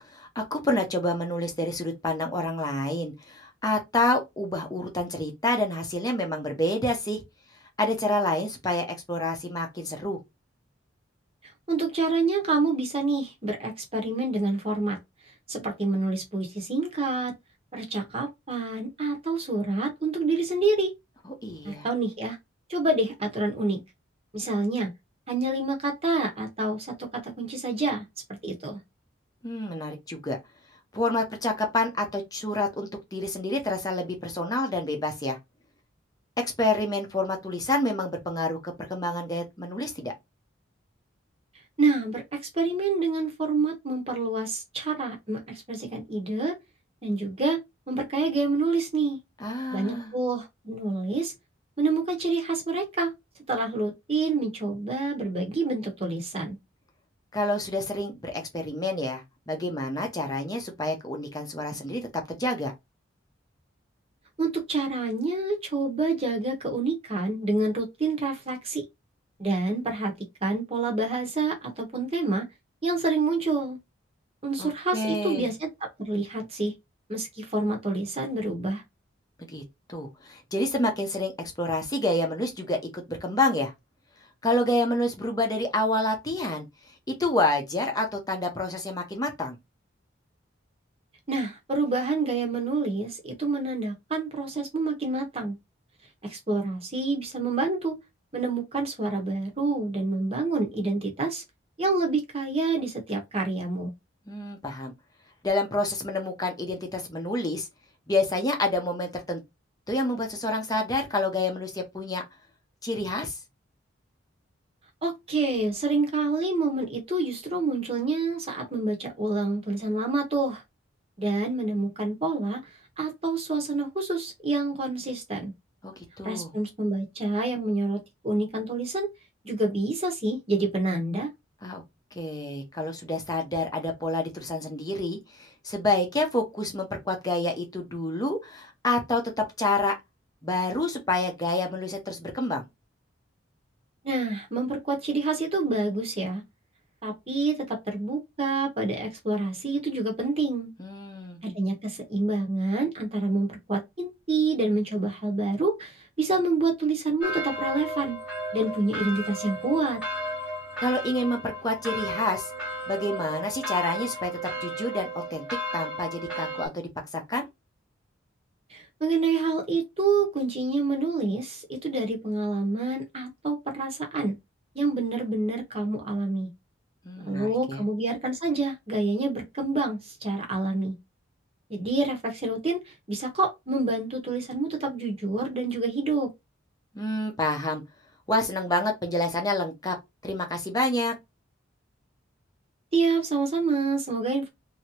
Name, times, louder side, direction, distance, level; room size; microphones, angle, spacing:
voice 1, 0.0-7.2 7.8-10.2 21.3-21.9 29.4-30.4 30.9-35.4 36.4-40.1 49.4-50.1 57.3-62.7 74.6-75.5 79.5-79.6 79.9-83.7 84.4-86.7 87.1-89.6 104.3-104.9 105.4-107.7 108.1-109.4 109.9-112.2 112.8-113.4 125.8-126.5 131.6-131.8 132.1-139.9 140.4-142.7 150.8-151.4 160.8-162.5 162.9-165.4 165.7-167.4 177.0-177.8 186.9-187.8 188.3-190.0 190.2-191.1, left 2 dB, 20° left, 0.8 m, -28 dB
voice 2, 11.7-15.0 15.3-17.3 17.7-20.9 21.6-22.4 22.7-23.8 24.3-24.9 25.3-28.0 28.4-28.8 41.8-46.5 47.0-47.6 47.9-49.2 49.7-51.3 51.8-53.1 53.5-56.6 64.4-68.8 69.4-70.1 70.4-72.5 72.8-73.8 74.4-75.7 76.0-76.7 77.1-78.8 91.3-95.6 96.2-97.9 98.3-101.4 101.8-103.9 115.0-120.6 121.2-122.6 123.0-125.5 126.2-128.0 128.2-129.1 129.4-131.3 144.0-146.4 147.0-150.7 151.4-158.2 158.5-160.0 168.7-174.3 174.7-176.5 177.2-180.9 181.7-186.3 192.9-194.5, right 3 dB, 30° right, 1.0 m, -27 dB
sound 1, 157.2-166.7, equal, 5° right, 1.1 m, -34 dB
3.1 x 2.8 x 2.8 m
head